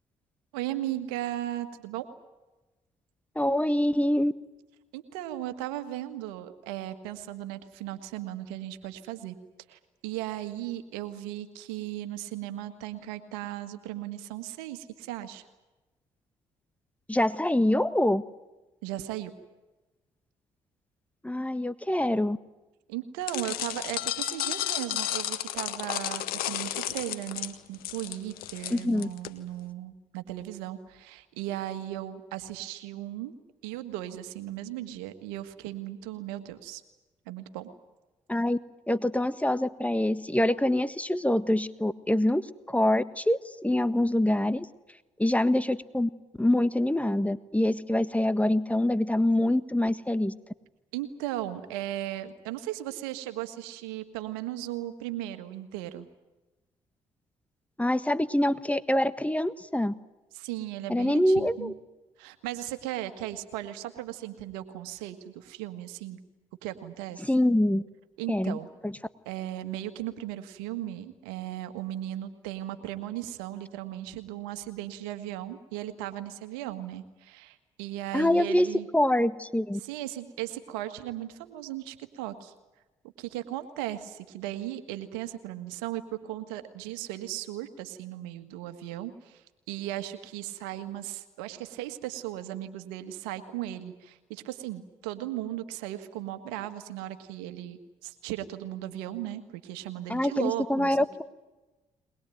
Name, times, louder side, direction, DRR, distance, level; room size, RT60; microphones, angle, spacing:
voice 1, 0.5-2.1 4.9-9.4 9.7-15.4 18.8-19.3 22.9-33.4 33.6-36.8 37.3-37.7 50.9-56.1 60.3-61.7 62.2-66.2 66.6-67.3 68.2-68.7 69.3-78.9 79.8-82.5 83.2-89.4 89.7-101.0, right 13 dB, 90° right, 10 dB, 1.8 m, -37 dB
voice 2, 3.3-4.3 17.1-18.2 21.2-22.4 28.7-29.1 38.3-38.6 38.9-44.7 45.2-46.1 46.4-50.3 57.8-59.9 60.9-61.7 67.2-67.8 68.3-68.6 68.8-68.9 78.1-79.8 100.1-101.2, left 1 dB, 10° left, 13 dB, 1.5 m, -25 dB
sound 1, 23.3-29.3, left 13 dB, 80° left, 1.8 m, -32 dB
22.5 x 21.0 x 9.4 m, 1.1 s
hypercardioid pair, 50°, 15 cm